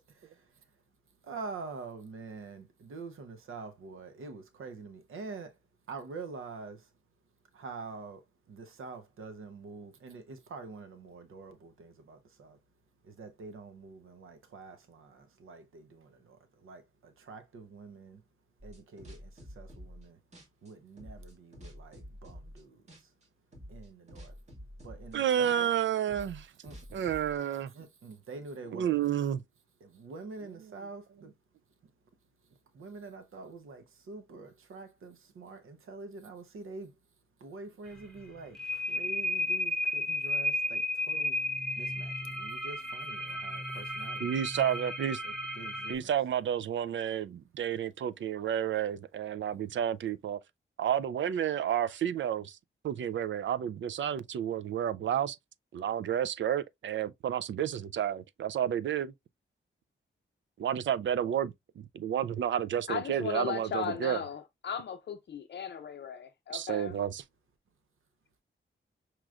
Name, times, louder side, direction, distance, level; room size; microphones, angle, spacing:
voice 1, 0.1-0.6 1.2-5.6 5.9-6.9 7.5-12.6 13.0-18.2 18.6-20.2 20.6-23.1 23.7-24.3 24.8-25.7 26.6-27.1 27.7-28.9 29.8-31.3 31.8-31.9 32.7-36.9 37.4-41.4 41.8-44.3 45.2-46.1, right 4 dB, 85° right, 0.8 m, -46 dB
sound 1, 18.6-20.1 20.3-22.6 22.9-23.3 23.5-27.4, equal, 35° right, 1.8 m, -49 dB
voice 2, 25.1-26.5 26.9-27.7 28.7-29.4 44.2-45.2 45.9-50.4 50.8-52.6 52.8-55.4 55.7-59.1 60.6-64.2 66.5-67.2, right 10 dB, 65° right, 0.4 m, -31 dB
sound 2, 37.9-45.9, left 2 dB, 5° left, 1.3 m, -33 dB
voice 3, 62.9-67.0, left 7 dB, 55° left, 0.5 m, -37 dB
6.2 x 3.0 x 2.3 m
wide cardioid pair, 135°, 21 cm